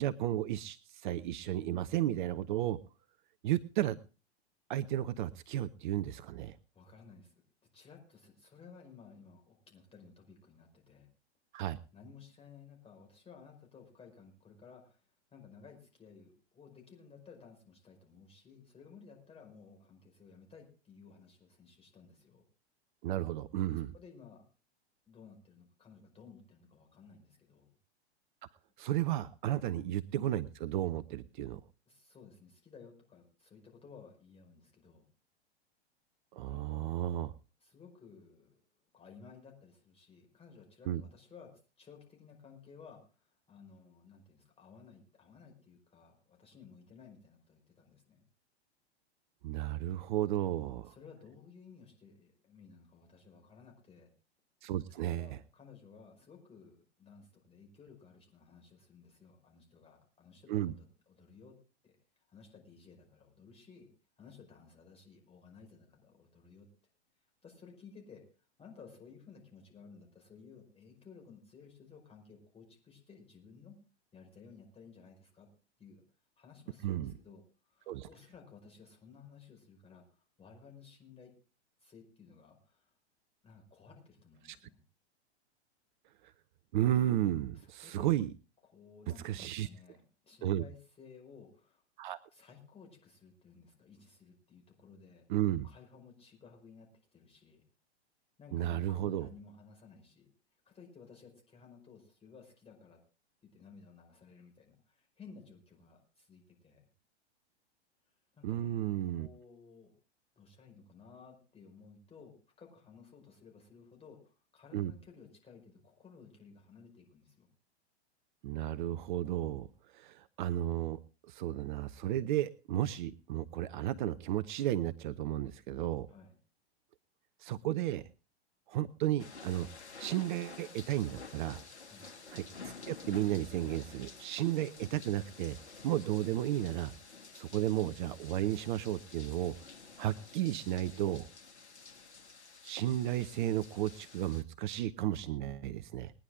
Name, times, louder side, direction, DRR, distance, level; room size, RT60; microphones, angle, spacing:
voice 1, 0.0-2.8 3.4-4.0 4.7-6.6 11.5-11.8 23.0-23.9 28.8-31.6 36.3-37.3 40.9-41.0 49.4-50.9 54.6-55.4 60.5-60.7 76.8-77.1 77.9-78.1 84.4-84.6 86.2-86.3 86.7-88.3 89.2-89.7 90.4-90.6 92.0-92.2 95.3-95.7 98.5-99.3 108.4-109.3 114.7-114.9 118.4-121.0 121.3-126.1 127.4-128.0 128.7-129.7 130.0-131.6 132.3-135.6 135.8-136.9 137.3-139.7 140.0-141.3 142.6-146.1, right 13 dB, 45° right, 14 dB, 0.6 m, -33 dB
voice 2, 6.7-7.3 7.7-11.1 11.9-15.0 15.3-22.4 23.9-24.4 25.1-27.7 29.5-29.7 31.9-35.1 36.5-36.9 37.6-38.6 38.9-48.2 50.8-54.1 54.9-61.5 61.8-62.0 62.3-63.9 64.2-66.7 67.4-68.2 68.6-73.8 74.1-75.5 75.8-76.0 76.4-81.3 81.8-82.9 83.4-84.8 87.5-88.2 88.7-91.8 92.3-95.3 95.6-97.6 98.4-100.3 100.6-103.0 103.4-106.8 108.3-108.8 109.2-109.9 110.3-117.5 126.1-126.3 131.8-132.1, left 5 dB, 15° left, 2 dB, 5.2 m, -56 dB
sound 1, 129.2-144.4, left 4 dB, 80° left, 1.5 m, -51 dB
20.0 x 10.0 x 3.6 m, 0.34 s
figure-of-eight pair, 100°, 33 cm